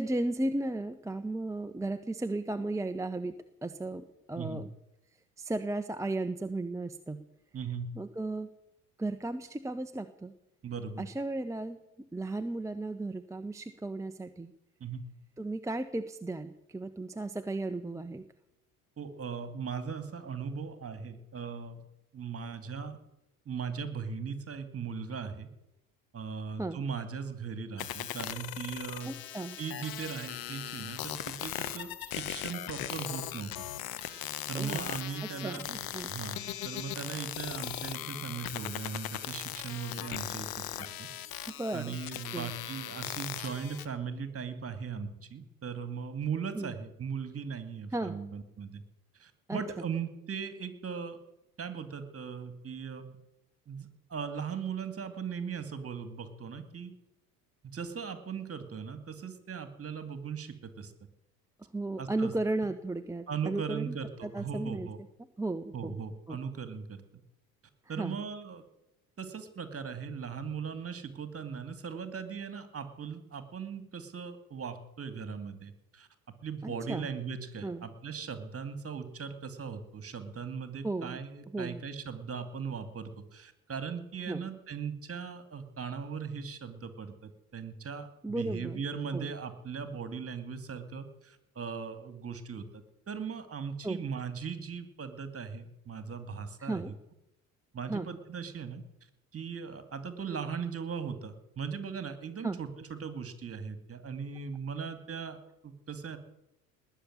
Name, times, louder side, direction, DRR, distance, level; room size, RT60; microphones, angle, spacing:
voice 1, 0.0-3.4 3.6-4.7 5.4-7.2 7.9-8.5 9.0-10.3 11.0-11.8 12.1-14.5 15.4-18.3 26.6-26.8 29.0-29.6 34.5-34.9 35.2-36.1 41.6-42.0 42.3-42.5 46.5-46.7 47.9-48.2 49.5-49.6 61.7-63.9 64.2-64.9 65.4-65.9 66.3-66.4 67.9-68.2 76.6-77.1 77.6-77.8 80.8-81.2 81.5-81.8 84.3-84.4 88.2-88.8 89.1-89.3 93.8-94.0 96.6-96.9 97.9-98.1 102.4-102.6, right 2 dB, 5° right, 8 dB, 0.9 m, -35 dB
voice 2, 7.5-7.9 10.6-11.1 14.8-15.1 19.0-21.8 22.1-23.0 23.5-25.5 26.1-29.1 29.6-33.7 34.0-48.8 49.2-51.2 51.6-53.2 53.7-56.9 57.6-60.9 62.0-62.3 63.3-65.0 65.7-67.0 67.9-68.6 69.2-76.1 76.4-96.8 97.7-98.8 99.3-105.4 105.6-106.2, right 6 dB, 30° right, 11 dB, 2.4 m, -39 dB
sound 1, 27.8-43.8, left 12 dB, 50° left, 1.4 m, -39 dB
19.5 x 7.1 x 9.8 m, 0.88 s
hypercardioid pair, 60°, 44 cm